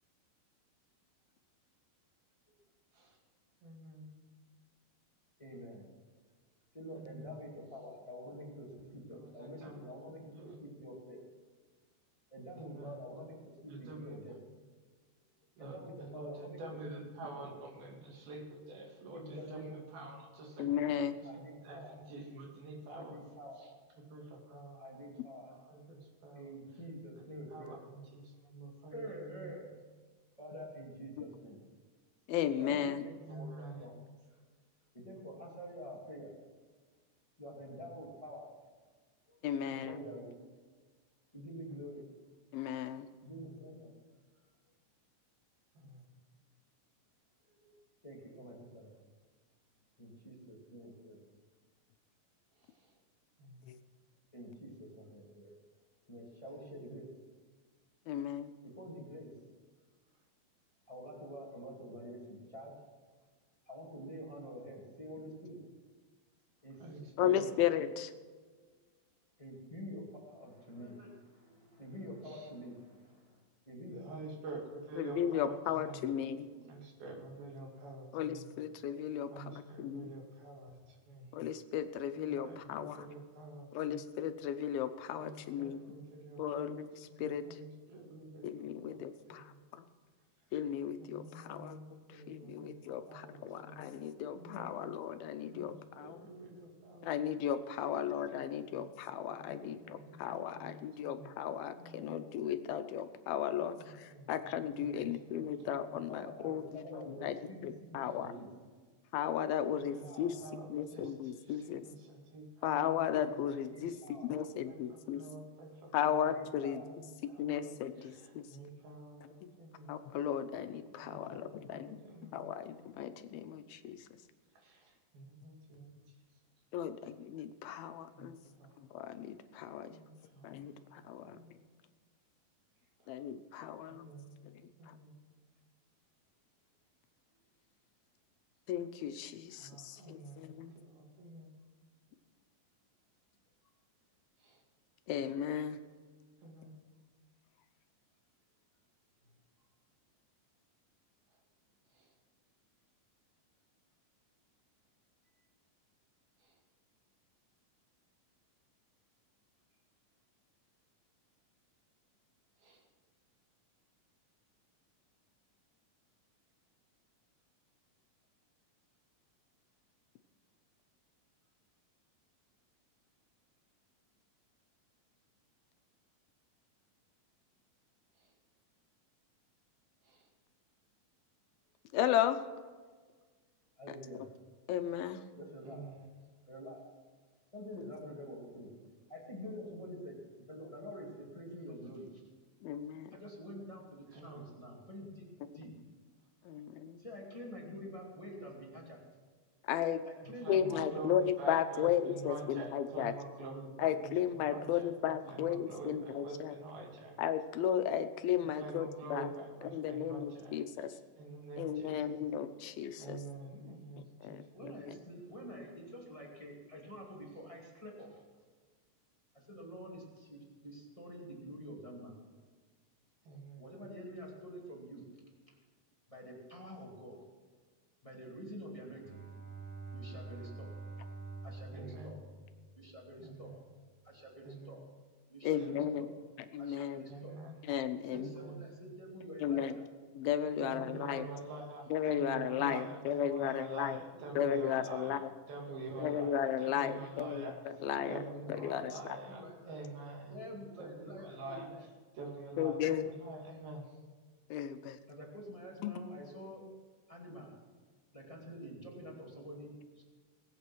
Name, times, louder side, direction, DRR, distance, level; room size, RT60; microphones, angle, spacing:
voice 1, 3.6-4.1 6.9-7.4 9.1-10.0 10.4-10.6 12.5-13.0 13.7-14.4 15.6-23.2 23.6-24.9 25.4-26.5 27.2-29.5 33.3-33.9 39.6-40.0 41.7-41.9 43.2-43.6 45.7-46.1 52.5-53.0 53.4-53.8 56.6-57.0 66.8-67.5 72.2-72.5 73.9-76.1 76.7-78.5 79.3-81.3 82.2-84.1 85.1-89.6 91.0-94.0 94.3-94.9 95.4-97.4 98.7-98.9 99.3-102.2 103.6-107.8 108.0-108.1 109.7-114.4 114.7-116.4 116.6-119.9 120.9-122.5 124.5-126.2 127.0-127.1 128.1-128.8 129.9-131.0 131.2-131.6 133.0-133.3 133.8-134.4 134.8-135.2 139.5-141.5 144.4-144.6 146.4-146.7 151.9-152.1 156.4-156.6 162.6-162.9 178.1-178.3 180.0-180.3 185.6-186.1 194.1-194.4 196.5-196.7 200.2-207.2 208.4-210.9 211.2-212.1 213.0-214.8 223.2-223.7 231.7-232.2 233.2-233.7 234.4-234.8 235.6-236.0 237.1-237.6 238.1-238.6 240.6-250.4 250.8-251.7 252.1-254.0, right 2 dB, 85° right, 0 dB, 4.3 m, -48 dB
voice 2, 5.4-5.9 6.7-11.2 12.3-14.4 15.6-16.8 17.4-17.7 19.1-19.8 21.2-22.0 22.9-23.7 24.8-25.6 26.3-27.7 28.9-29.7 30.4-31.6 32.5-33.9 34.9-36.3 37.4-38.5 39.3-39.4 39.8-40.4 41.3-42.1 43.2-43.9 47.4-47.7 48.0-48.9 50.0-51.2 54.3-55.6 56.1-57.1 58.6-59.4 60.9-62.7 63.7-65.6 66.6-66.8 67.2-67.3 69.4-73.4 73.7-74.3 75.6-76.7 106.1-108.5 110.0-110.4 113.5-114.4 116.1-116.9 183.8-184.3 185.4-185.8 186.5-186.9 187.5-188.7 189.1-192.2 193.1-195.3 195.5-195.7 197.0-199.0 200.0-201.1 214.5-218.2 219.3-222.2 223.6-225.0 226.1-227.2 228.0-229.2 229.9-230.8 231.4-232.2 232.8-233.6 234.0-234.8 235.3-236.1 236.6-237.4 238.0-239.8 240.4-241.4 242.3-243.0 243.9-244.8 245.6-246.1 246.6-247.3 247.8-248.6 249.1-249.8 250.3-251.8 255.1-256.6 257.1-257.6 258.1-260.0, equal, 10° left, -2 dB, 1.8 m, -48 dB
voice 3, 20.6-21.2 32.3-33.0 39.4-40.0 42.5-43.1 53.7-53.8 58.1-58.5 67.2-68.1 75.0-76.5 78.1-79.4 79.8-80.1 81.3-83.0 83.8-85.8 86.4-86.8 87.2-87.4 88.4-89.4 90.5-91.8 92.3-96.2 97.0-99.8 100.2-103.8 104.3-106.6 106.9-107.4 107.6-108.3 109.1-110.3 110.7-111.8 112.6-113.9 114.2-115.2 115.9-116.8 117.4-118.5 119.9-122.0 122.3-124.0 126.7-128.4 128.9-129.9 130.4-131.3 133.1-134.1 138.7-140.7 145.1-145.8 181.9-182.4 184.7-185.2 187.8-187.9 192.6-193.2 196.5-197.0 199.7-200.0 200.5-201.2 201.5-203.1 203.8-206.5 207.2-209.3 209.7-210.9 211.6-213.2 214.2-214.3 214.9-215.0 235.4-236.1 236.5-237.0 237.7-238.3 239.4-239.7 240.2-241.2 241.9-244.0 244.4-245.2 246.0-247.5 247.8-248.2 248.6-248.9 252.6-253.1 254.5-255.0 255.8-255.9, left 10 dB, 90° left, 10 dB, 2.7 m, -35 dB
Bowed string instrument, 228.9-233.4, right 3 dB, 50° right, 1.1 m, -47 dB
19.5 x 8.4 x 6.2 m, 1.5 s
omnidirectional pair, 4.1 m